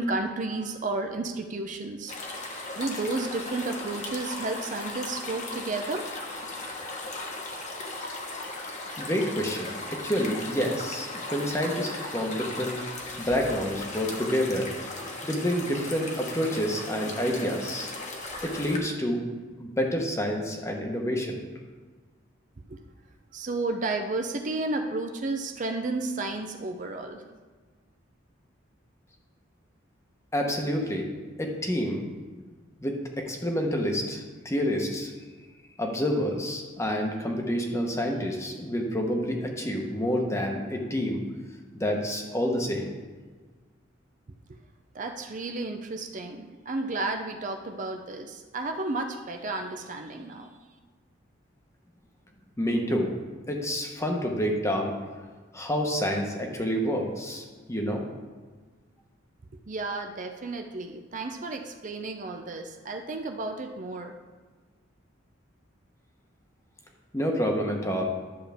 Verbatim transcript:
countries or institutions. Do those different approaches help scientists work together? Great question. Actually, yes. When scientists from different backgrounds work together, they bring different approaches and ideas. It leads to better science and innovation. So, diversity in approaches strengthens science overall. Absolutely. A team with experimentalists, theorists, observers, and computational scientists will probably achieve more than a team that's all the same. That's really interesting. I'm glad we talked about this. I have a much better understanding now. Me too. It's fun to break down how science actually works, you know. Yeah, definitely. Thanks for explaining all this. I'll think about it more. No problem at all.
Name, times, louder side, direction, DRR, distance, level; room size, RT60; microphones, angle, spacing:
voice 1, 0.0-2.1 2.5-6.1 22.7-22.8 23.3-27.2 44.9-50.5 59.7-64.1, right 2 dB, 40° right, 4 dB, 0.5 m, -32 dB
sound 1, 2.1-18.8, left 2 dB, 35° left, 1.2 m, -37 dB
voice 2, 9.0-12.8 13.2-14.7 15.2-17.9 18.4-19.2 19.6-21.4 30.3-31.1 31.4-32.1 32.8-35.1 35.8-41.2 41.7-42.9 52.6-53.1 53.5-54.9 55.5-58.0 67.1-68.0, equal, 15° left, 1 dB, 1.0 m, -28 dB
11.5 x 7.1 x 3.5 m, 1.4 s
head